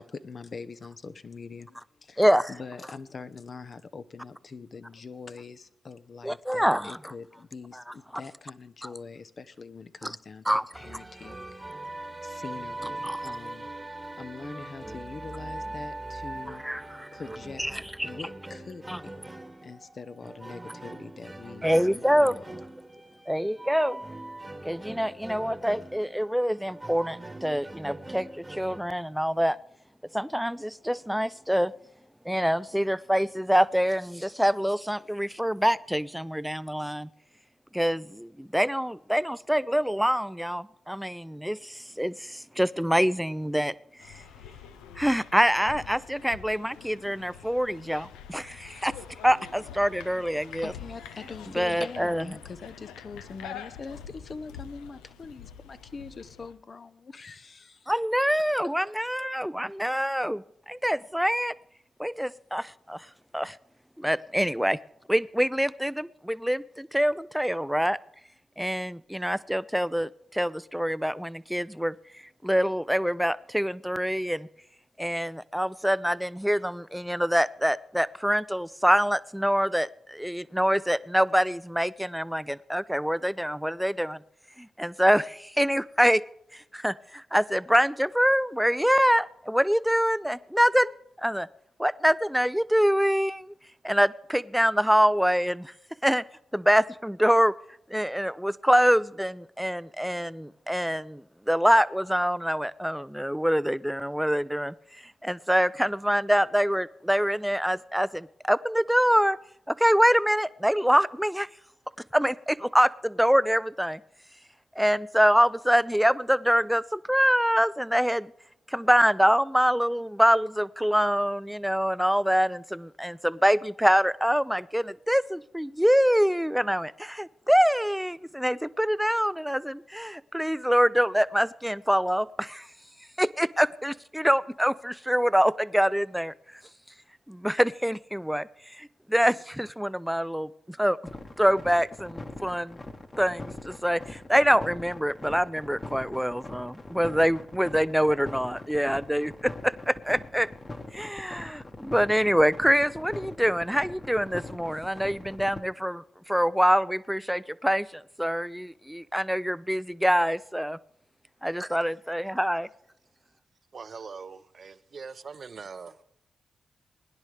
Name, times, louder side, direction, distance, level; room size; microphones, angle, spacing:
voice 1, 0.0-10.4 10.7-13.7 14.2-16.6 17.1-17.6 18.0-19.3 19.6-22.6 22.9-23.1 50.6-57.9, left 4 dB, 50° left, 0.7 m, -43 dB
voice 2, 2.2-2.5 6.2-7.0 8.8-8.9 10.0-10.1 10.5-10.6 13.0-13.2 16.6-17.1 17.6-18.1 18.9-19.0 21.6-22.4 23.3-24.0 24.6-29.6 30.1-31.7 32.3-37.1 37.7-43.7 44.1-44.2 45.0-48.9 49.2-50.7 51.5-52.4 57.9-61.6 62.0-63.1 63.3-63.6 64.0-64.8 65.1-68.0 68.6-74.5 75.0-84.2 84.6-86.2 86.5-90.9 91.2-91.5 91.8-93.5 93.8-95.7 96.0-96.2 96.5-97.5 97.9-104.7 105.0-109.4 109.7-111.5 112.1-114.0 114.8-118.3 118.7-132.7 133.2-136.3 137.3-141.0 141.4-142.8 143.2-150.5 150.9-160.8 161.4-162.7, equal, 5° right, 0.4 m, -25 dB
sound 1, 10.7-28.8, right 2 dB, 20° right, 1.2 m, -41 dB
sound 2, 44.0-56.5, left 8 dB, 90° left, 0.5 m, -45 dB
sound 3, 141.1-155.6, left 2 dB, 35° left, 1.5 m, -41 dB
voice 3, 163.7-166.0, right 5 dB, 55° right, 0.7 m, -42 dB
20.0 x 10.5 x 3.3 m
supercardioid pair, 40°, 0 cm